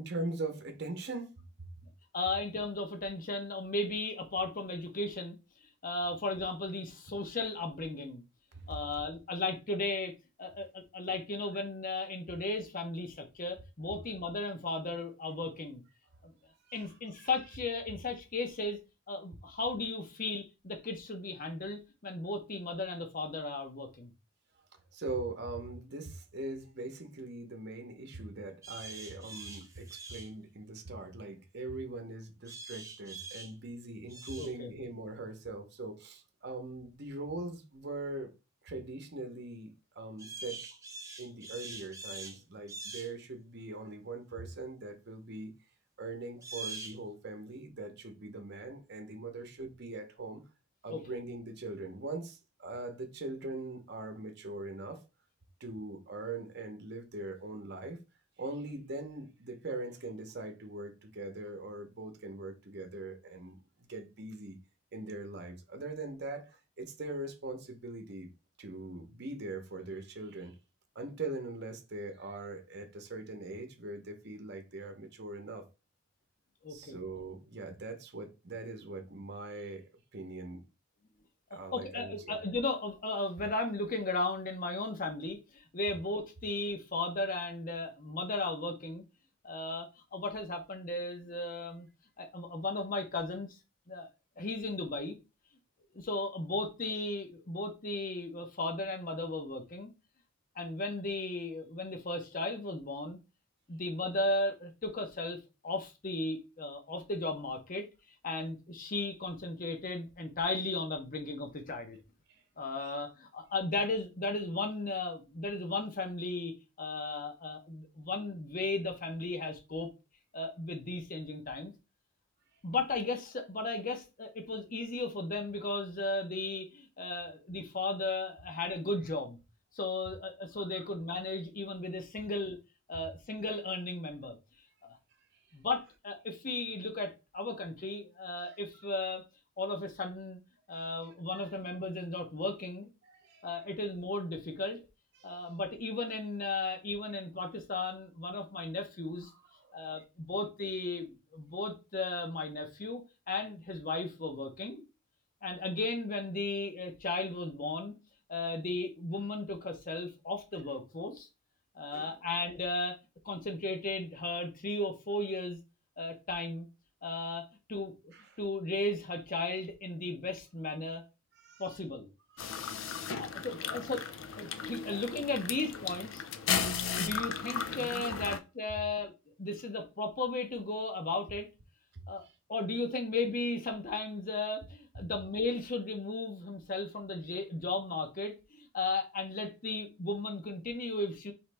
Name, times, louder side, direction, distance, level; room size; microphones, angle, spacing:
voice 1, 0.0-1.7 8.5-8.8 16.7-17.3 24.9-38.3 38.6-40.7 41.2-45.6 46.0-50.4 50.8-55.0 55.6-58.0 58.4-64.6 64.9-68.3 68.6-70.5 70.9-75.6 76.7-80.6 81.5-82.4 112.3-112.4 112.8-113.0 130.6-130.9 138.4-138.5 140.7-140.9 143.0-143.5 145.2-145.4 149.6-149.8 161.9-162.2 168.1-168.3 171.4-171.8 172.3-173.2 173.9-174.0 181.9-182.0, right 2 dB, 55° right, 0.8 m, -42 dB
voice 2, 2.1-5.4 5.8-8.2 8.7-10.1 10.4-15.8 16.2-16.3 16.7-18.8 19.1-24.1 34.4-34.7 50.9-51.0 76.6-77.0 81.7-89.0 89.4-91.9 92.2-93.5 93.9-94.1 94.4-95.2 95.9-99.9 100.6-103.2 103.7-105.4 105.6-107.8 108.2-112.0 112.6-116.5 116.8-119.9 120.3-121.7 122.6-129.4 129.7-132.6 132.9-134.4 134.8-135.0 135.5-139.2 139.6-140.4 140.7-142.9 143.4-144.8 145.2-149.3 149.7-153.0 153.3-154.8 155.4-157.9 158.3-161.3 161.7-163.0 163.2-165.6 166.0-166.7 167.0-167.4 167.7-168.1 168.4-171.0 171.6-172.1 173.2-174.1 174.4-176.2 176.6-176.7 177.0-179.1 179.4-181.5 182.1-182.2 182.5-191.3, left 2 dB, 45° left, 0.8 m, -35 dB
sound 1, 28.6-30.3 32.4-33.5 34.1-34.5 40.2-42.4 42.7-43.1 46.4-47.0, right 3 dB, 15° right, 0.7 m, -44 dB
Automatic coffee machine, 172.4-178.4, left 7 dB, 80° left, 0.5 m, -35 dB
4.5 x 3.1 x 3.4 m
head